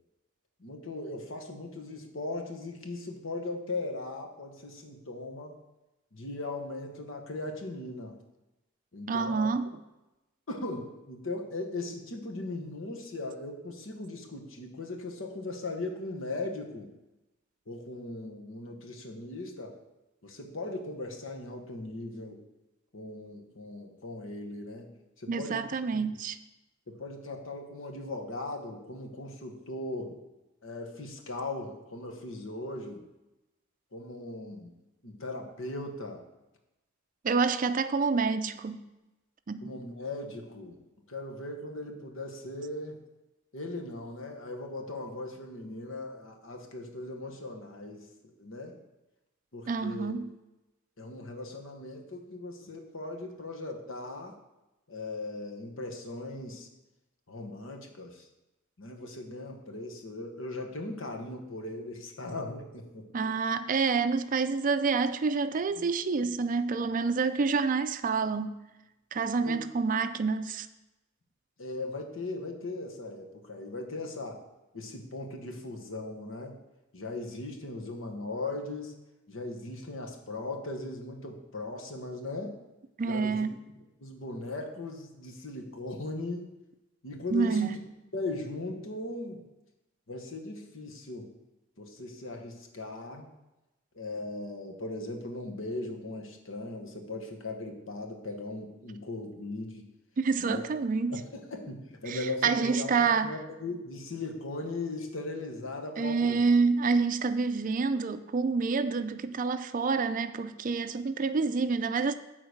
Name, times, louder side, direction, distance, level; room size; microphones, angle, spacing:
voice 1, 0.6-5.5 6.1-8.2 8.9-9.5 10.5-16.9 17.7-19.8 20.2-22.4 22.9-25.7 25.9-26.1 26.9-30.1 30.6-33.0 33.9-34.7 35.0-36.2 39.6-40.8 41.1-43.0 43.5-48.1 48.4-48.8 49.5-50.1 51.0-54.3 54.9-56.7 57.3-58.3 58.8-63.3 65.8-65.9 69.4-69.6 71.6-74.4 74.7-76.5 76.9-79.0 79.3-82.6 83.0-83.5 84.0-86.5 87.0-87.7 88.1-89.4 90.1-91.3 91.8-93.3 93.9-99.8 100.4-100.7 101.1-106.4, left 2 dB, 75° left, 1.2 m, -38 dB
voice 2, 9.1-9.7 25.3-26.4 37.2-38.8 39.5-39.8 49.7-50.3 63.1-68.5 69.1-70.7 83.0-83.5 87.3-87.8 100.2-101.2 102.1-103.3 106.0-112.1, right 4 dB, 40° right, 0.4 m, -28 dB
9.4 x 4.0 x 6.3 m
head